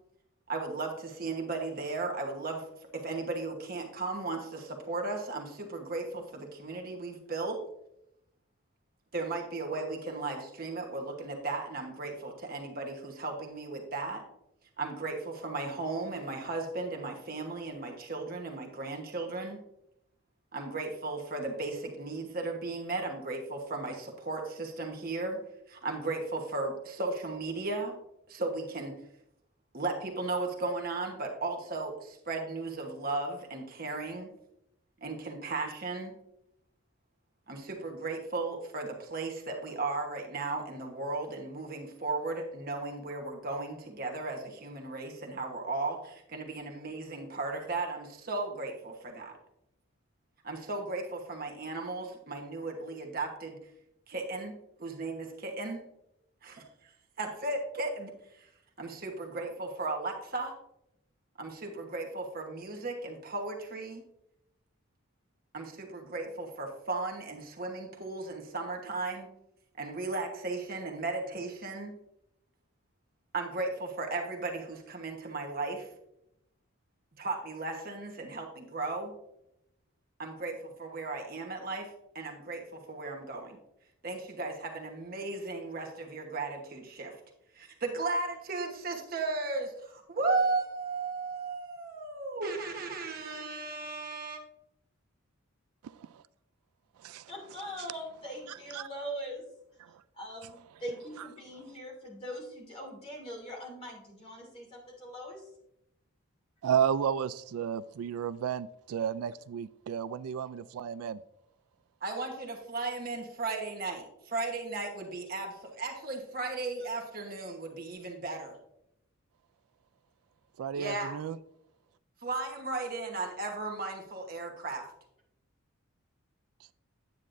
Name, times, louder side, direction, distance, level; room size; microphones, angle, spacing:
voice 1, 0.5-2.6 2.9-7.6 9.1-14.2 14.8-19.6 20.5-25.4 25.7-28.0 28.3-29.0 29.7-34.3 35.0-36.1 37.5-49.3 50.4-53.6 54.1-54.5 54.8-55.8 56.4-56.9 57.2-58.5 58.8-60.5 61.4-64.0 65.5-69.3 69.8-71.9 73.3-75.9 77.1-79.1 80.2-83.6 84.0-87.2 87.5-94.4 112.0-118.6 120.7-121.1 122.2-124.8, right 3 dB, 45° right, 1.1 m, -35 dB
voice 2, 95.8-96.2 97.0-97.3 98.5-98.9 99.8-100.0 106.6-111.2 120.6-121.4, right 8 dB, 90° right, 0.3 m, -32 dB
voice 3, 97.3-99.4 100.1-105.5, equal, 25° left, 2.9 m, -42 dB
9.4 x 8.3 x 2.6 m
head